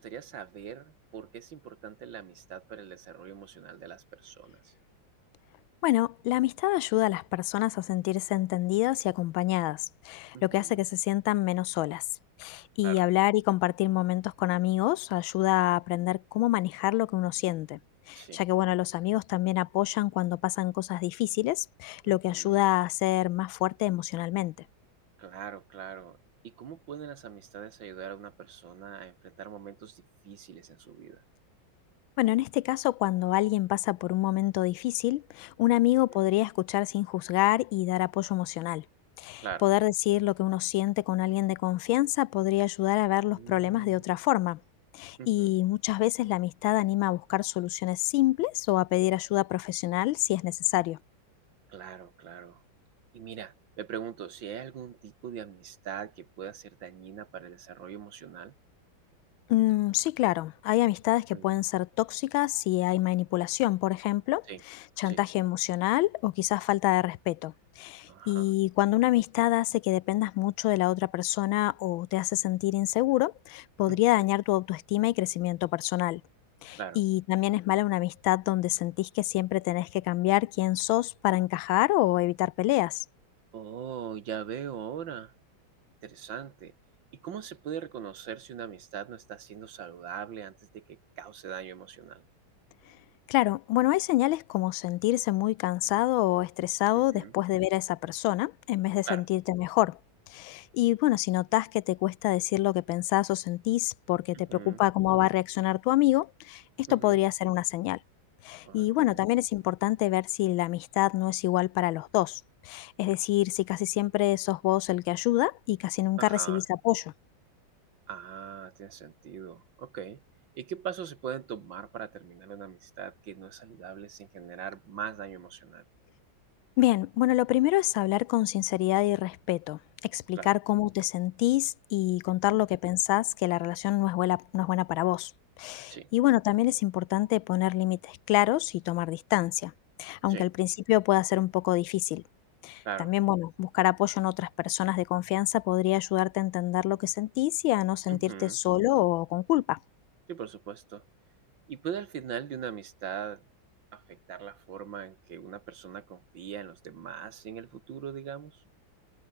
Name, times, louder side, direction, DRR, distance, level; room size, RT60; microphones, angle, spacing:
voice 1, 0.0-4.7 10.3-10.8 12.8-13.0 18.2-18.4 22.1-22.6 25.2-26.2 26.4-31.2 35.7-35.8 39.4-39.6 43.3-44.0 45.2-45.6 51.7-52.6 53.1-58.5 61.3-61.6 64.5-64.6 65.0-65.2 68.1-68.5 73.9-74.2 76.8-77.0 83.5-85.3 86.0-86.7 87.1-92.2 96.9-97.3 99.1-99.3 104.5-104.8 106.9-107.2 108.7-109.2 116.2-116.6 118.1-120.2 120.6-125.8 130.3-130.5 132.3-132.6 135.9-136.1 140.3-140.5 142.9-143.1 148.1-148.6 150.3-151.0 151.7-153.4 153.9-158.6, right 8 dB, 70° right, 2.2 m, -41 dB
voice 2, 5.8-12.0 12.4-17.8 18.1-24.5 32.2-38.8 39.2-44.6 44.9-51.0 59.5-76.2 76.6-83.0 93.3-100.0 100.3-108.0 108.4-117.0 126.8-135.3 135.6-139.7 140.0-142.2 142.6-149.8, left 17 dB, 90° left, 1.4 m, -27 dB
open air
omnidirectional pair, 2.1 m